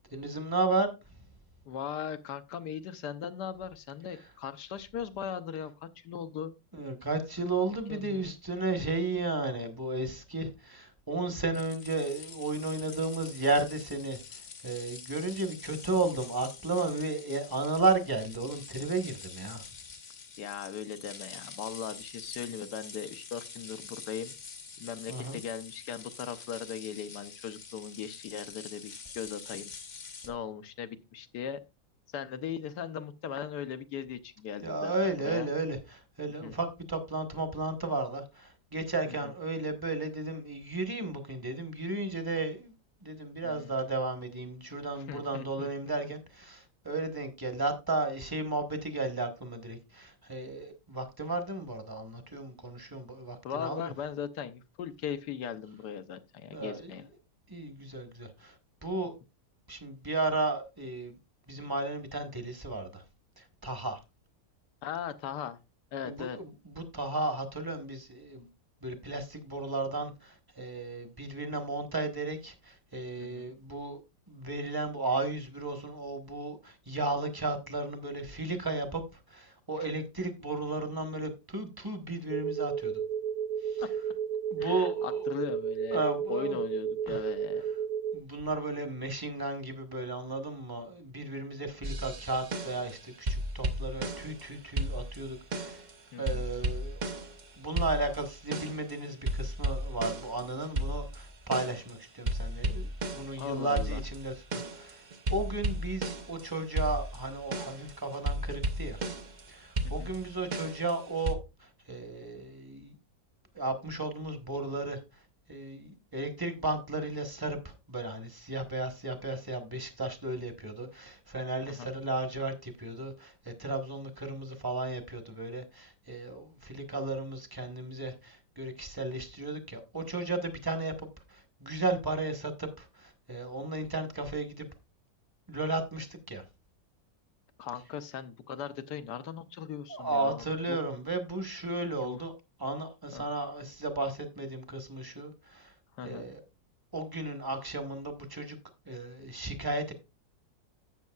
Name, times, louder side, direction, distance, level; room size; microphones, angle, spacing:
voice 1, 0.1-0.9 6.7-19.6 25.1-25.4 34.6-42.7 43.0-53.9 56.5-57.1 57.5-58.5 58.8-59.1 59.7-61.2 61.5-63.0 63.4-64.0 66.0-68.5 68.8-74.0 74.3-79.0 79.3-83.0 83.6-83.8 84.5-85.2 85.9-86.6 87.1-87.2 88.1-95.9 96.2-97.0 97.6-104.3 104.7-105.0 105.3-109.0 109.5-112.9 113.5-115.0 115.5-130.9 131.3-134.6 135.5-136.4 139.9-142.3 142.6-145.7 146.0-146.4 146.9-148.6 148.9-149.9, right 2 dB, 15° right, 1.0 m, -34 dB
voice 2, 1.7-6.5 7.9-8.3 20.4-24.3 24.8-29.7 30.2-31.6 32.1-35.5 36.4-36.5 39.1-39.3 43.4-43.8 45.1-45.7 53.4-57.1 64.8-65.6 65.9-66.4 73.2-73.5 83.8-83.9 84.6-86.0 86.3-87.6 96.1-96.4 103.4-104.0 109.8-110.1 121.7-121.9 137.6-140.8 142.0-142.2 143.1-143.3 146.0-146.3, left 8 dB, 70° left, 1.3 m, -39 dB
sound 1, 11.5-30.3, left 5 dB, 45° left, 1.3 m, -47 dB
sound 2, 82.3-88.2, right 8 dB, 70° right, 0.9 m, -33 dB
sound 3, 91.8-92.9 93.3-94.5 94.8-95.9 96.3-97.5 97.8-98.9 99.3-101.9 102.3-106.4 106.8-109.4 109.8-111.3, right 1 dB, 45° right, 0.5 m, -34 dB
12.0 x 8.2 x 2.3 m
omnidirectional pair, 2.0 m